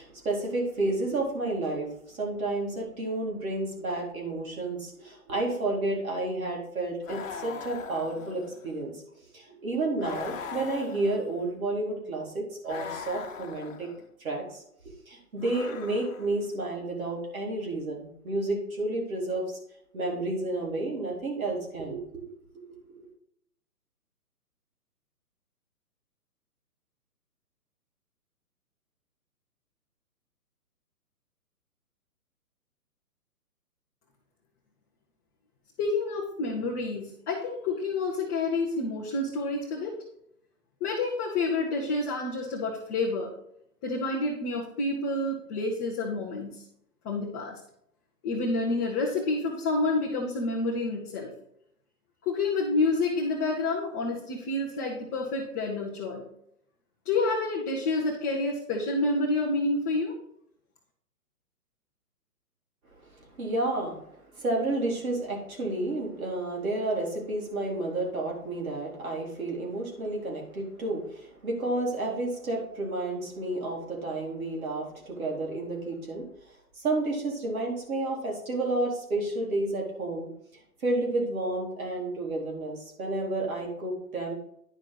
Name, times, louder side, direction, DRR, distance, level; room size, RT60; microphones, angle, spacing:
voice 1, 0.0-9.0 9.3-13.9 14.2-19.6 19.9-23.0 63.1-64.0 64.3-76.3 76.8-80.3 80.8-84.3, right 2 dB, 60° right, -1 dB, 3.9 m, -31 dB
sound 1, 7.0-8.8 10.0-11.5 12.6-14.0 15.4-16.5, left 6 dB, 55° left, 1.0 m, -41 dB
voice 2, 35.8-40.0 40.8-43.3 43.8-46.6 47.0-47.6 48.2-51.3 52.3-56.2 57.0-60.1, left 3 dB, 10° left, -2 dB, 0.6 m, -29 dB
10.0 x 6.1 x 4.0 m, 0.72 s
figure-of-eight pair, 135°, 47 cm